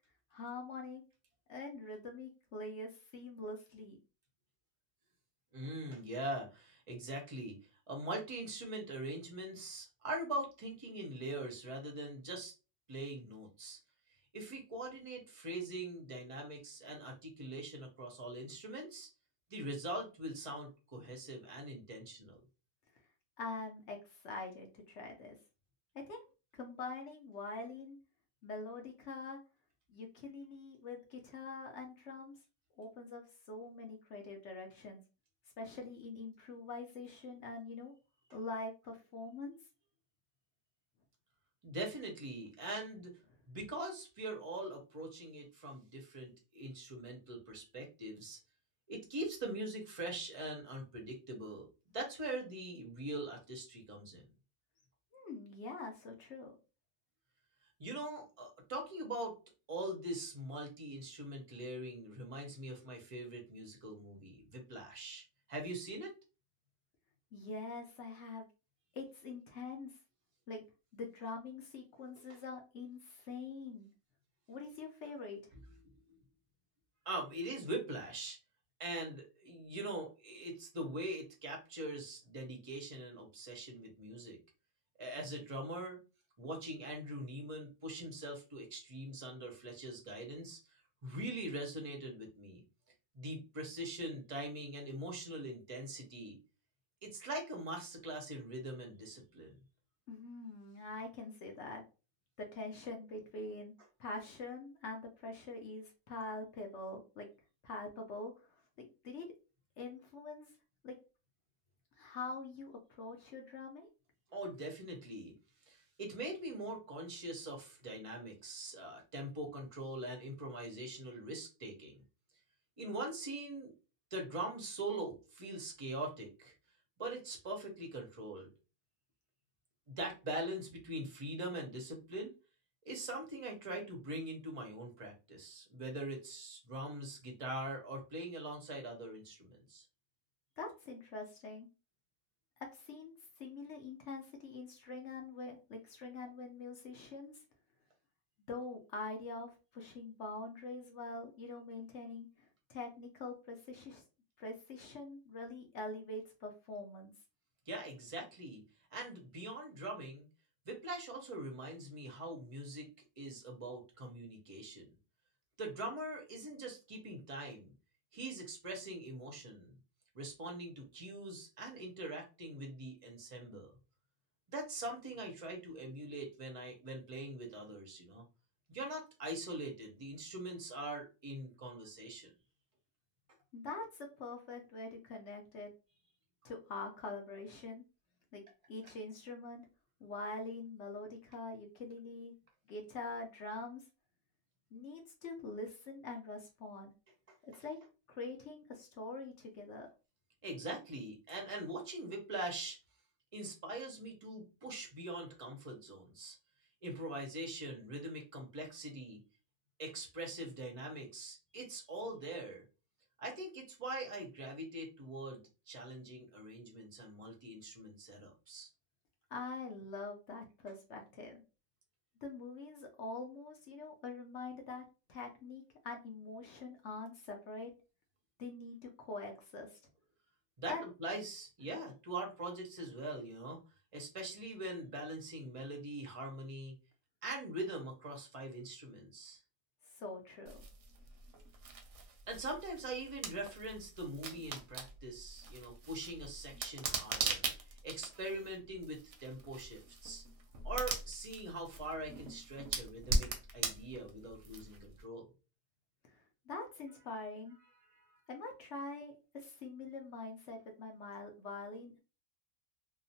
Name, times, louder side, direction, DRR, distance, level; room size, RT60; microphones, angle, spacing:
voice 1, 0.3-1.0 1.5-4.0 23.4-25.4 25.9-26.2 26.5-28.0 28.4-29.4 29.9-32.3 32.8-35.0 35.6-37.9 38.3-39.6 55.1-56.5 67.3-68.5 68.9-70.0 70.5-70.6 70.9-73.9 74.5-75.5 100.1-101.8 102.4-103.7 104.0-107.3 107.6-109.3 109.8-110.5 110.8-111.0 112.0-113.9 140.6-141.7 142.7-147.4 148.5-154.0 154.4-157.1 183.5-185.7 186.4-187.8 188.3-188.4 188.7-189.7 190.0-192.3 192.7-193.8 194.7-196.9 197.4-197.8 198.1-199.9 219.3-221.4 222.2-227.7 228.4-229.8 230.7-230.8 239.8-240.6 256.1-257.6 258.3-262.0, left 3 dB, 65° left, 3 dB, 0.8 m, -45 dB
voice 2, 5.5-7.6 7.9-12.5 12.9-13.8 14.3-19.1 19.5-22.4 41.6-43.1 43.5-48.4 48.9-51.7 51.9-54.2 57.8-59.4 59.7-66.1 77.1-78.4 78.8-84.4 85.0-86.0 86.4-92.6 93.1-96.4 97.0-99.6 114.3-115.3 115.7-122.0 122.8-123.7 124.1-126.5 127.0-128.5 129.9-132.3 132.8-139.8 157.7-158.6 158.9-160.3 160.7-162.9 163.2-164.9 165.6-167.7 168.1-169.7 170.1-173.7 174.5-178.2 178.7-182.3 200.4-202.8 203.3-206.4 206.8-209.2 209.8-212.6 213.2-215.4 215.7-218.7 230.6-233.6 233.9-236.7 237.2-239.4 242.3-250.2 250.6-255.3 257.8-258.2, right 1 dB, 40° right, 1 dB, 0.5 m, -43 dB
sound 1, 240.5-255.0, right 3 dB, 70° right, 0.8 m, -41 dB
2.8 x 2.0 x 2.6 m, 0.31 s
omnidirectional pair, 1.5 m